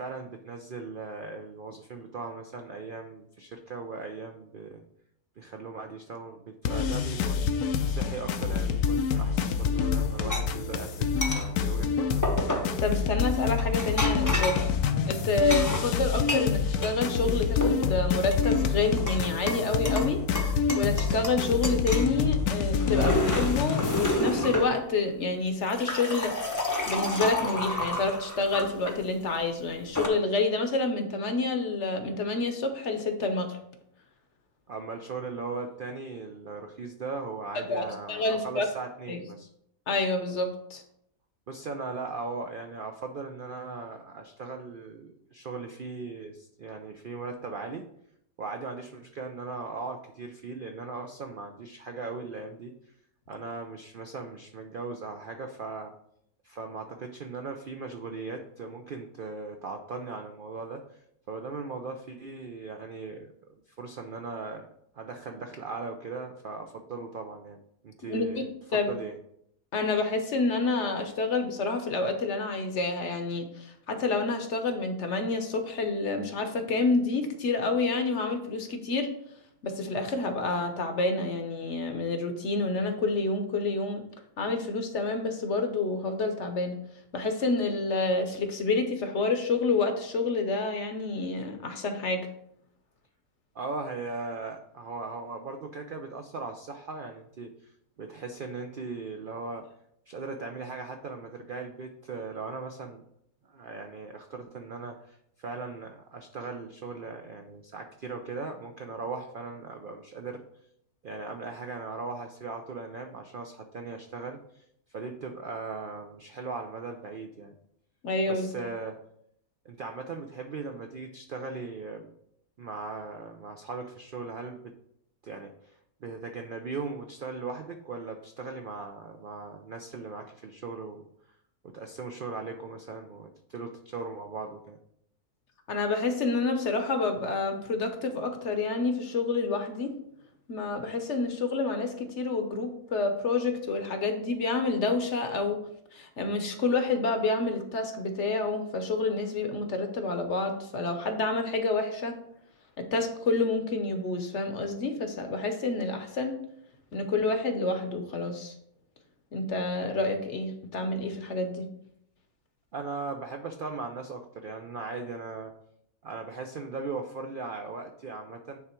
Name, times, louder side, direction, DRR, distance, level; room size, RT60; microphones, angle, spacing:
voice 1, 0.0-4.8 5.4-7.5 7.8-12.4 34.7-39.5 41.5-47.9 48.4-52.7 53.3-55.9 56.4-64.7 64.9-67.6 67.8-68.5 68.7-69.2 93.5-99.7 100.1-103.0 103.4-110.4 111.0-114.6 114.9-117.5 118.3-119.0 119.6-122.1 122.6-124.7 125.2-131.0 131.6-134.8 162.7-165.5 166.0-168.6, right 4 dB, 65° right, 4 dB, 0.5 m, -38 dB
sound 1, 6.7-24.1, left 6 dB, 80° left, 1.1 m, -27 dB
sound 2, 10.3-10.4 11.2-11.4 12.2-12.7 13.5-14.7 15.5-17.0 17.3-17.9 18.3-19.2 19.5-20.1 20.3-21.4 21.6-22.1 22.6-24.7 25.5-28.9 29.7-30.1, left 1 dB, 15° left, 0.6 m, -30 dB
voice 2, 12.8-14.7 15.1-20.2 20.7-33.6 37.5-38.7 39.1-39.2 39.9-40.8 68.0-68.4 68.7-68.9 69.7-79.1 79.6-84.0 84.4-86.8 87.1-92.3 118.0-118.5 135.7-139.9 140.5-145.6 145.9-152.2 152.8-156.4 156.9-158.6 159.3-161.7, left 3 dB, 55° left, 6 dB, 1.0 m, -28 dB
9.5 x 3.5 x 4.4 m, 0.73 s
omnidirectional pair, 1.6 m